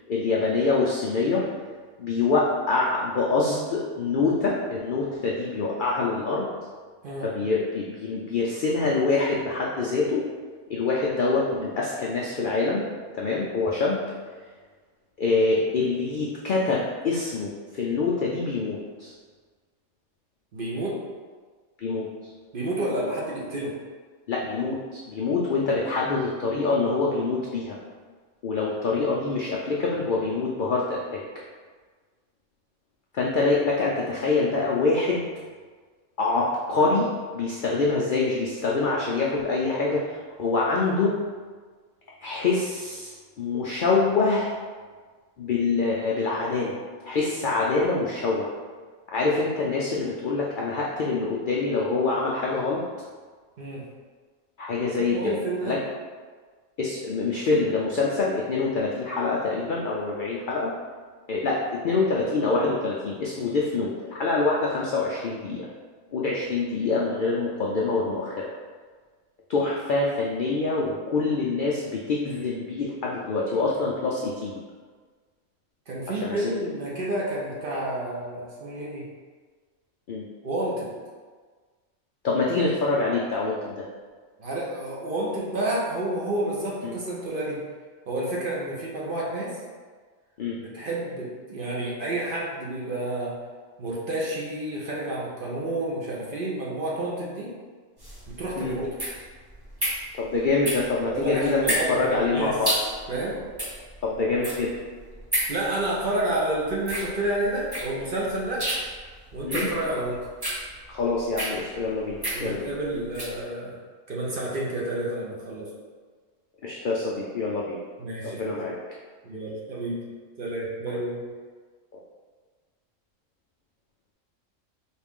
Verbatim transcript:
اليابانية والصينية بيوقع بقصد نوتة، النوتة دي بيوقعها للأرض فبيرسلها لواحد بحد ذاته. الواحد دوت من أذكى الناس في العالم، تمام، هو شاب. آه اللي يتكتب اسمه في النوتة دي بيموت بيموت بيموت بيموت ولا حد بيقتله؟ لا بيموت بيموت وانت بتحدد الطريقة اللي هو بيموت بيها، ولو الطريقة دي مش ابليكابل هو بيموت بهارت اتاك. فانت لك ان تتخيل بقى واحد عبقري بيستخدمها ازاي، مش بيستخدمها عشان ياخد اي حاجة، هو عنده حس مشوه بالعدالة، حس عدالة مشوه. عارف انت الناس اللي بتقولك انا هقتل اللي قدامي لو هو عمل حاجة غلط؟ حاجة زي كده. اسم مش فيلم، ده مسلسل اتنين وتلاتين حلقة تقريبا او أربعين حلقة، إيه لا اتنين وتلاتين او واحد وتلاتين، اسمه ديث نوت. الحلقة الواحدة خمسة وعشرين دقيقة، قول عشرين دقيقة من غير المقدمة والمؤخرة. تحفة فنية وكل الناس بتجذب بيه لحد دلوقتي، واصلا بلس تمنتاشر. كان في فيلم كده كان بتاع اسمه ايه وونتد. طب ما تيجي نتفرج عليه بتاع وونتد ده. وونتد بقى هو هو بالظبط القصه اللي بتقولها دي. هو الفكره ان في مجموعه ناس مم. بتحب يعني اي حد بيبقى مرتشي خارج عن القانون ومش عارف ايه، مجموعه وونتد دي بتروح تموته. طب ده جامد ده، طب ما تيجي ننزل نتفرج عليه مع بعض. فاهم؟ طب ده جامد جدا. لا انا اتفرج على الفيلم اللي قلت لي عليه ده او المسلسل ده وانت اتفرج على وونتد. خلاص يعني يلا بينا، نتقابل كمان ساعتين كده ثلاثة لما تخلصوا. قشطة يا صديقي، يلا بينا. ربنا معاك. يلا حبيبي، سلام، باي باي.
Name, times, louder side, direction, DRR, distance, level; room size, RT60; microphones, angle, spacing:
voice 1, 0.1-1.4 2.0-6.5 7.2-10.2 10.7-12.9 13.1-14.0 15.2-19.1 21.8-22.1 24.3-27.8 28.4-31.2 33.1-35.3 36.2-37.1 37.3-41.2 42.2-44.5 45.4-46.7 47.0-48.5 49.1-52.8 54.6-55.8 56.8-60.7 61.3-65.7 66.1-68.5 69.5-74.6 76.2-76.4 80.1-80.2 82.2-83.9 86.8-86.9 90.4-90.6 98.6-98.7 100.2-102.7 104.0-104.7 109.4-109.7 110.9-112.7 116.6-117.8 118.2-118.7 120.9-121.0 121.9-122.0, left 3 dB, 65° left, -4 dB, 0.5 m, -25 dB
voice 2, 20.5-21.0 22.5-23.8 53.6-53.8 55.1-55.8 75.9-79.0 80.4-80.9 84.4-87.6 88.1-89.6 90.7-93.4 93.8-97.5 98.3-99.0 101.1-102.6 103.1-103.4 105.5-108.7 109.3-110.2 112.3-113.8 114.1-115.7 118.0-118.6 119.2-120.0 120.4-121.2, right 1 dB, 50° right, -4 dB, 0.8 m, -30 dB
sound 1, 98.0-113.4, right 1 dB, 20° right, 0.9 m, -32 dB
4.3 x 2.4 x 3.5 m, 1.5 s
omnidirectional pair, 1.4 m